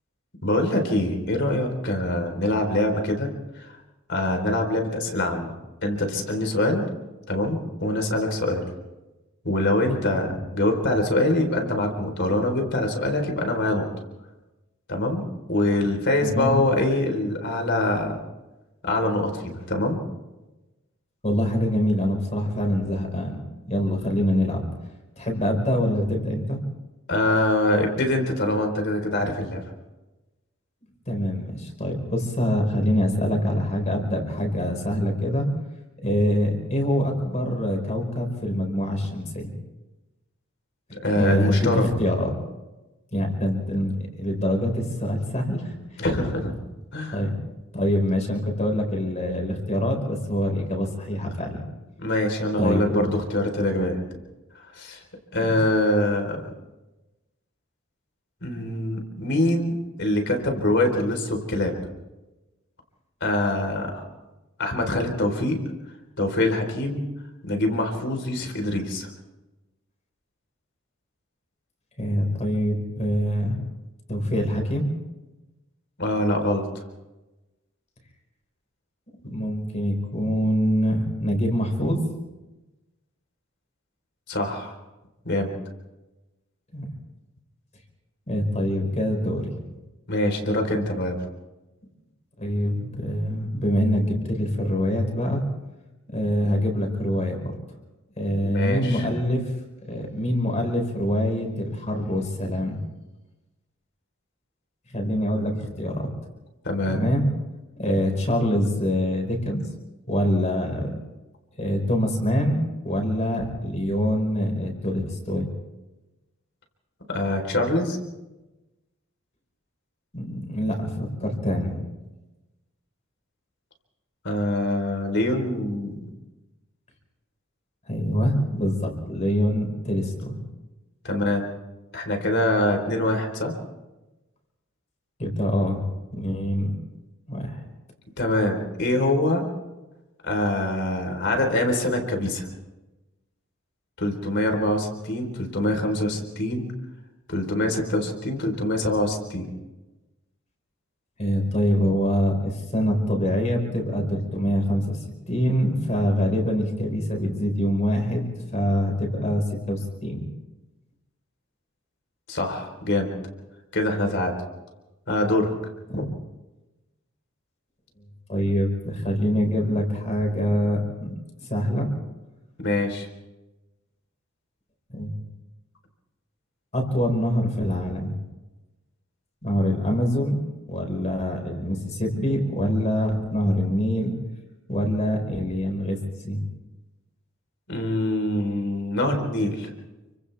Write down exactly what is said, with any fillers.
بقول لك ايه ايه رأيك آه، نلعب لعبة كده. آه نلعب لعبة أسئلة عامة. انت تسألني سؤال، تمام، وانا أسألك سؤال. ولو انت جاوبت على سؤالي يبقى انت معاك نقطة، ولو انا جاوبت على سؤالك يبقى انا معايا نقطة. تمام، والفايز بقى هو تمام. ايه الأعلى، أعلى نقط فينا. تمام. والله حاجة جميلة، أنا بصراحة فعلا زهقان. يلا خلينا نلعب. تحب أبدأ ولا تبدأ أنت؟ آه ابتدي انت طالما انت كده كده عارف اللعبة. تمام ماشي. طيب بص، خليني أسألك على حاجة. أبدأ بحاجة سهلة كده. إيه إيه هو أكبر كوكب في المجموعة الشمسية؟ آه إيه، هديك المشترى. اختيارات. يعني ده أنت لدرجات السؤال سهل. طيب. طيب ماشي، أنا كنت أقول لك ال- الاختيارات، بس هو الإجابة الصحيحة فعلا. ماشي، انا هقول لك طيب. برضو اختيارات الإجابات. آه مم، مين اللي كتب رواية اللص والكلاب؟ آه أحمد خالد توفيق، توفيق الحكيم، نجيب محفوظ، يوسف إدريس. إيه طيب، إيه، توفيق الحكيم. آه لا، غلط. ممكن يكون نجيب محفوظ. صح، جامد. إيه طيب، كده دوري. ماشي، دورك انت بقى. طيب، آه، بما انك جبت لي في الروايات بقى، آه، هجيب لك رواية برضه. آه، مين ماشي. مؤلف آه، مين مؤلف رواية الحرب والسلام؟ خليني اقول لك اختيارات. تمام. تمام. آه، تشارلز آه، ديكنز، ولا آه، توماس مان، ولا ليون آه، تولستوي؟ آه تشارلز. م- لا، افكر تاني. آه ليون. ايوه بالظبط، ليون تولستوي. تمام. احنا كده اتنين واحد، صح؟ كده اه اتنين واحد. تمام. ايه هو آه عدد أيام السنة الكبيسة؟ تلتمية وأربعة وستين، تلتمية وخمسة وستين، تلتمية وستة وستين، تلتمية وسبعة وستين. آه، طيب، هو السنة الطبيعية بتبقى تلتمية وخمسة وستين، فغالبا الكبيسة بتزيد يوم واحد فهتبقى ستة وستين. صح، جامد. كده احنا تعادل. آه دورك. طيب خليني أجيب لك حاجة سهلة. ماشي. أطول نهر في العالم، نهر الأمازون، ولا المسيسيبي، ولا نهر النيل، ولا اليانغستي؟ مم... نهر النيل.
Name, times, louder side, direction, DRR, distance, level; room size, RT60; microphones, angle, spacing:
voice 1, 0.4-3.3 3.6-3.7 4.1-5.6 5.8-6.8 7.3-8.6 9.4-13.9 14.9-18.2 18.8-20.0 27.1-29.6 40.9-41.9 46.0-46.5 46.9-47.2 52.0-54.0 54.7-55.0 55.3-56.5 58.4-61.7 63.2-64.1 64.6-65.6 66.2-67.1 67.4-69.1 76.0-76.9 84.3-84.7 85.2-85.5 90.1-91.2 98.4-99.0 106.6-107.0 117.1-118.0 124.2-126.0 131.0-131.5 131.9-133.5 138.2-139.4 140.2-142.5 144.0-146.7 147.3-149.5 162.3-163.1 163.7-164.3 165.1-165.5 165.9-166.0 172.6-173.1 187.7-189.7, left 1 dB, 60° left, 4 dB, 4.2 m, -24 dB
voice 2, 16.2-16.6 21.2-23.4 23.7-24.6 25.2-26.6 31.1-35.5 36.0-39.5 41.1-42.3 43.1-46.0 47.1-47.3 47.7-51.6 52.6-53.1 55.4-55.5 72.0-73.6 74.1-74.9 79.3-82.0 86.7-86.9 88.3-89.5 92.4-95.4 96.1-97.5 98.2-99.5 99.9-102.8 104.9-106.1 106.9-107.3 107.8-109.6 110.1-111.0 111.6-115.5 120.1-121.8 127.9-130.4 135.2-136.7 137.3-137.6 151.2-155.0 155.3-160.3 165.9-166.0 168.3-171.1 171.4-171.9 174.9-175.2 176.7-178.2 179.4-180.4 180.7-184.1 184.7-186.0 186.2-186.5, equal, 35° left, 3 dB, 5.1 m, -25 dB
30.0 x 25.0 x 3.5 m, 1.0 s
head